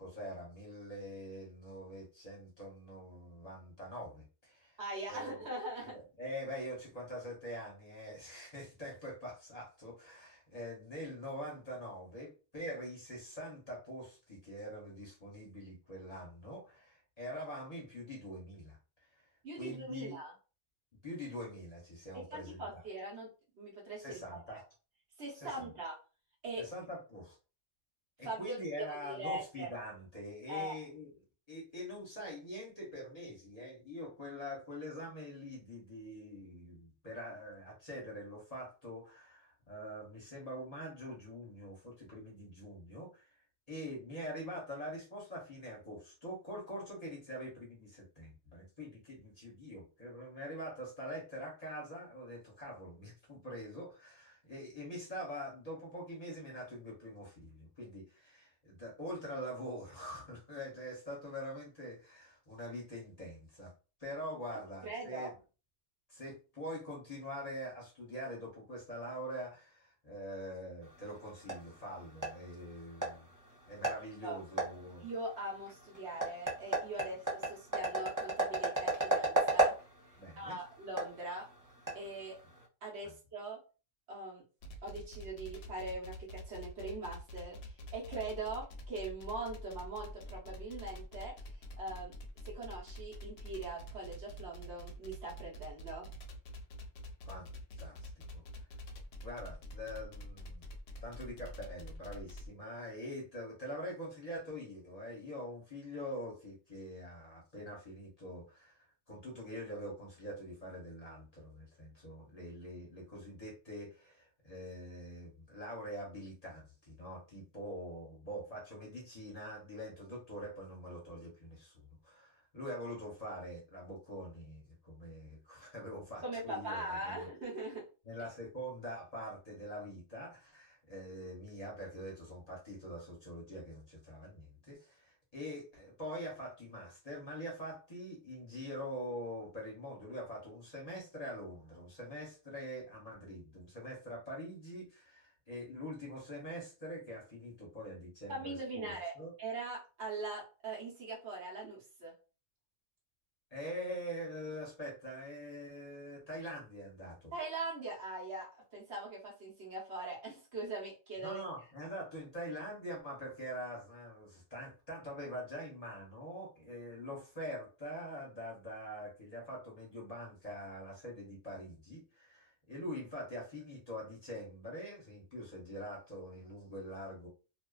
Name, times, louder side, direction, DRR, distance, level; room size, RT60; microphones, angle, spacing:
voice 1, 0.0-4.8 5.1-5.4 5.8-18.8 19.2-19.3 19.6-20.1 21.0-22.8 24.0-24.6 25.3-25.7 26.6-27.3 28.2-31.1 31.5-43.3 43.7-63.7 64.0-65.3 66.1-73.3 73.7-75.1 80.2-80.6 83.0-83.1 97.2-97.5 97.8-98.1 99.2-100.7 101.0-127.3 128.0-149.3 153.5-157.3 161.2-177.3, equal, 35° left, -3 dB, 0.8 m, -44 dB
voice 2, 4.8-6.0 19.4-20.3 22.1-23.3 23.6-24.4 25.2-26.0 26.4-26.7 28.2-29.7 30.5-30.8 64.8-65.3 74.2-74.4 75.0-79.7 80.4-81.5 81.9-82.4 82.8-83.6 84.1-84.4 84.8-91.3 91.8-92.1 92.4-96.1 126.2-127.9 148.3-149.1 149.4-152.1 157.3-161.4, right 2 dB, 65° right, -3 dB, 1.2 m, -41 dB
sound 1, 70.8-82.7, right 1 dB, 25° right, 0.4 m, -36 dB
sound 2, 84.6-102.5, equal, 70° left, 0.8 m, -47 dB
2.5 x 2.3 x 2.3 m, 0.34 s
omnidirectional pair, 1.2 m